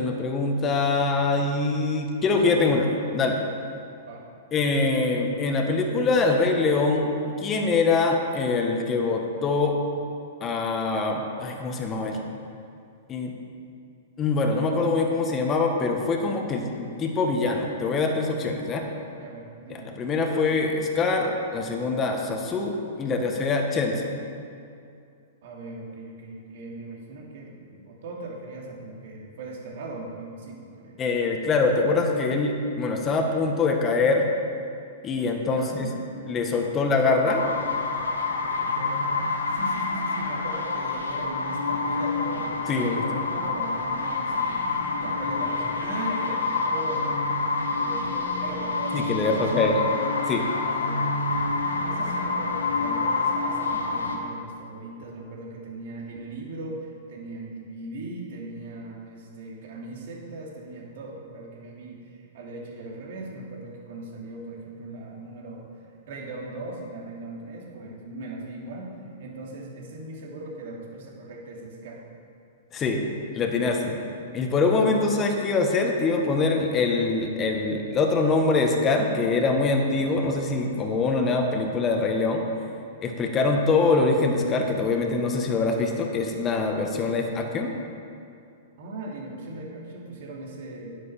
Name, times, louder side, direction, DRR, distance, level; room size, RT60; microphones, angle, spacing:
voice 1, 0.0-3.4 4.5-7.1 7.4-9.7 10.4-12.2 13.1-13.3 14.2-18.8 19.7-24.2 31.0-34.2 35.0-35.9 36.3-37.5 42.7-43.2 48.9-49.8 50.3-50.5 72.7-73.0 73.3-74.0 74.3-82.4 83.0-87.7, left 3 dB, 25° left, 2 dB, 1.6 m, -24 dB
voice 2, 19.2-20.0 25.4-31.0 35.6-36.7 38.2-47.2 47.7-49.6 50.5-65.7 66.1-72.0 88.8-91.0, right 2 dB, 60° right, -2 dB, 2.9 m, -39 dB
sound 1, 37.3-54.2, left 3 dB, 85° left, 1.5 m, -27 dB
9.7 x 8.6 x 7.1 m, 2.5 s
hypercardioid pair, 110°, 0 cm